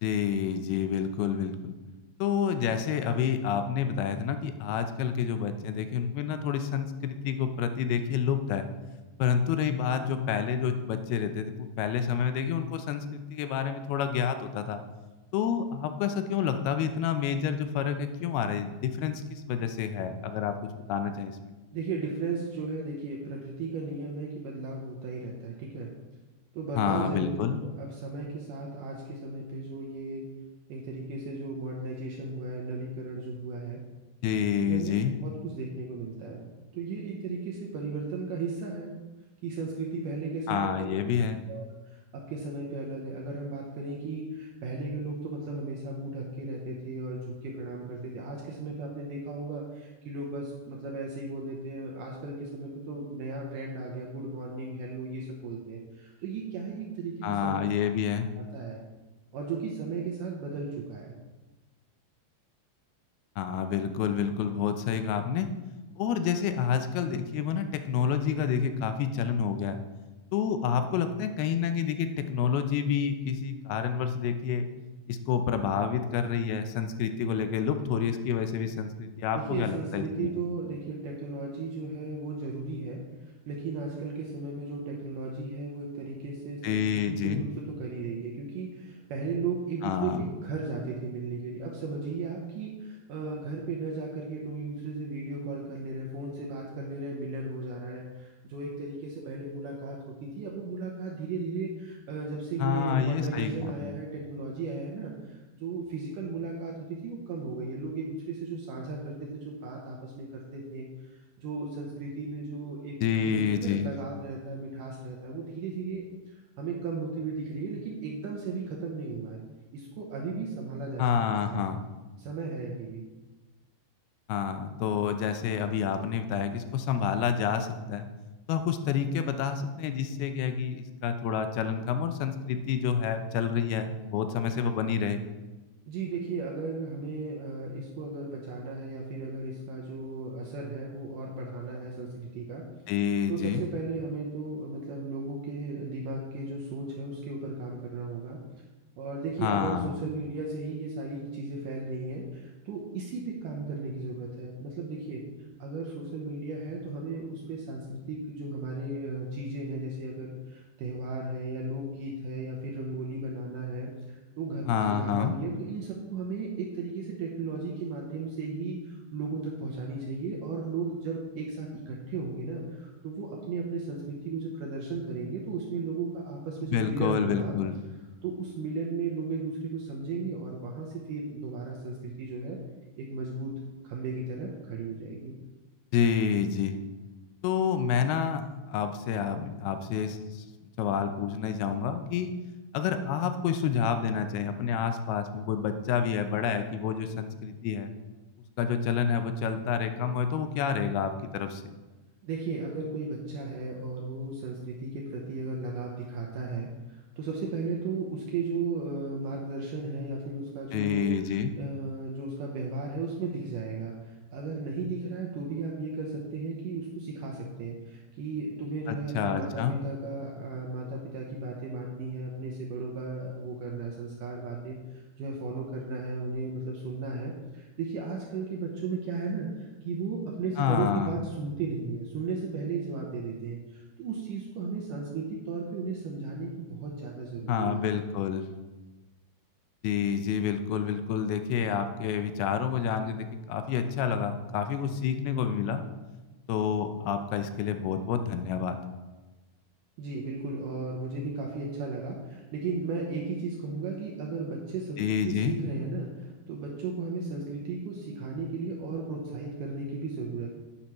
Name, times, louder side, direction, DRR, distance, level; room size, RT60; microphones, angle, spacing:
voice 1, 0.0-1.7 2.2-8.7 9.2-14.8 15.3-21.5 26.8-27.6 34.2-35.1 40.5-41.4 57.2-58.3 63.4-65.5 66.0-69.8 70.3-74.7 75.1-80.3 86.6-87.4 89.8-90.2 102.6-104.0 113.0-113.9 121.0-121.8 124.3-128.1 128.5-135.2 142.9-143.7 149.4-149.9 164.7-165.4 176.6-177.8 185.9-186.8 187.4-190.5 190.8-192.3 192.7-197.9 198.6-201.8 210.7-211.5 218.9-219.8 230.6-231.1 237.5-238.5 239.8-245.8 246.5-248.8 255.0-255.6, left 7 dB, 80° left, 9 dB, 2.4 m, -28 dB
voice 2, 21.7-25.9 26.5-27.4 27.6-30.3 30.7-33.8 34.6-35.0 35.2-36.4 36.7-38.9 39.4-41.0 41.5-57.6 58.5-58.8 59.3-61.2 79.3-113.0 113.2-119.4 119.7-121.0 121.3-121.6 122.2-123.0 135.9-142.6 143.3-148.4 149.0-155.2 155.6-177.6 178.2-182.6 183.0-185.4 202.2-211.1 211.6-224.8 225.2-237.9 250.0-260.5, right 3 dB, 85° right, -1 dB, 1.9 m, -35 dB
10.5 x 9.5 x 3.0 m, 1.2 s
omnidirectional pair, 4.9 m